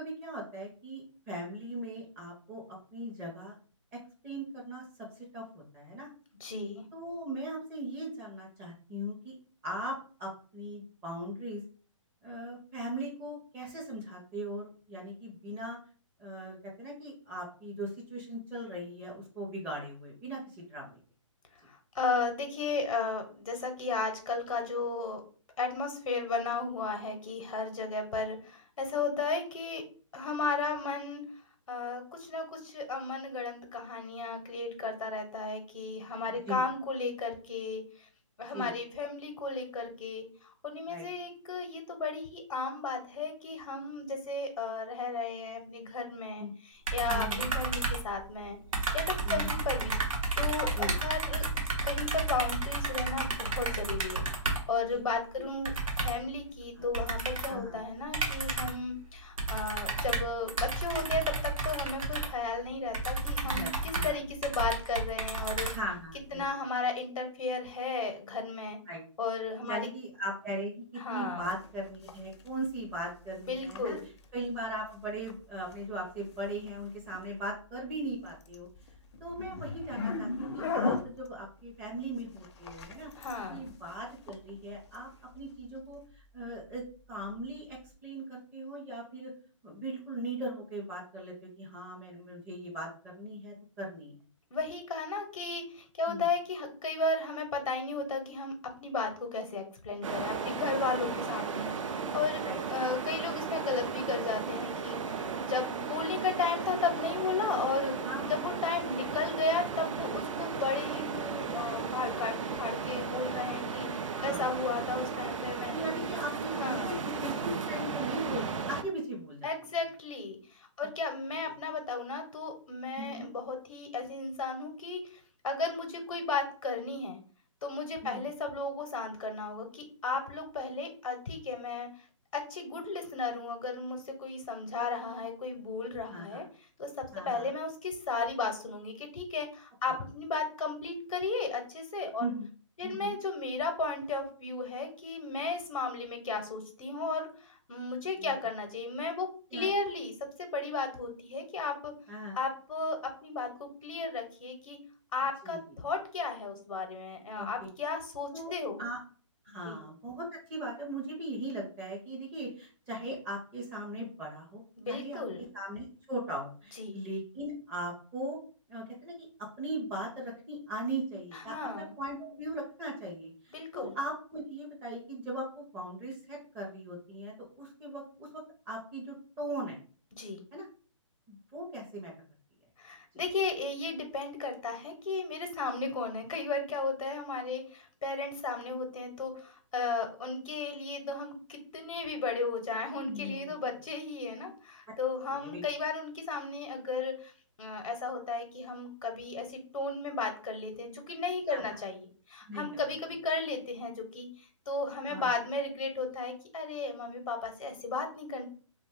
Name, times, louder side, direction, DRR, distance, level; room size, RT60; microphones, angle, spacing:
voice 1, 0.0-3.6 3.9-6.1 6.9-9.3 9.6-11.6 12.2-15.8 16.2-21.0 36.3-36.6 38.5-38.7 40.9-41.1 46.4-46.5 47.1-47.5 49.2-49.6 50.8-51.0 55.4-55.5 56.8-56.9 57.5-57.8 63.4-64.2 65.7-66.4 68.9-69.0 69.6-74.0 74.3-78.7 79.2-83.1 83.5-85.1 85.3-89.3 89.6-94.1 96.1-96.3 100.4-100.5 102.4-102.6 108.0-108.5 114.1-114.7 115.7-119.5 121.4-121.5 123.0-123.3 128.0-128.3 136.1-136.5 137.1-137.5 142.2-142.5 142.8-143.2 148.2-148.4 149.5-149.7 152.1-152.4 155.4-155.6 157.4-157.5 158.3-158.5 158.8-159.0 159.4-165.2 165.5-168.4 168.7-169.3 169.6-179.8 180.5-180.7 181.3-182.1 193.1-193.6 195.3-195.6 201.5-201.8 202.5-202.9 205.1-205.3, right 1 dB, 15° right, -2 dB, 0.5 m, -39 dB
voice 2, 6.4-6.8 21.7-25.2 25.6-29.8 30.1-31.2 31.7-37.8 38.4-40.3 40.6-48.6 48.9-50.0 50.4-51.5 51.8-54.2 54.7-55.7 56.0-65.7 66.3-68.8 69.2-69.9 71.0-71.5 73.4-74.0 83.1-83.6 94.5-102.4 102.7-108.0 108.3-113.9 114.2-116.0 116.5-117.1 119.4-127.2 127.6-131.9 132.3-136.4 136.8-142.2 142.8-149.3 149.5-150.1 150.4-151.9 152.3-154.8 155.1-158.8 159.6-159.8 164.8-165.4 166.8-167.0 171.5-171.9 173.5-173.9 180.2-180.4 182.8-197.3 197.6-204.3 204.7-208.4, left 3 dB, 85° left, 6 dB, 0.7 m, -34 dB
sound 1, 46.9-48.5 48.7-54.8 55.6-56.3 56.9-57.6 58.1-58.9 59.4-66.2, right 3 dB, 90° right, 0.8 m, -32 dB
sound 2, 71.4-87.9, left 4 dB, 55° left, 0.5 m, -41 dB
sound 3, 100.0-118.8, right 6 dB, 70° right, 0.4 m, -35 dB
2.4 x 2.1 x 3.3 m, 0.41 s
hypercardioid pair, 150°, 17 cm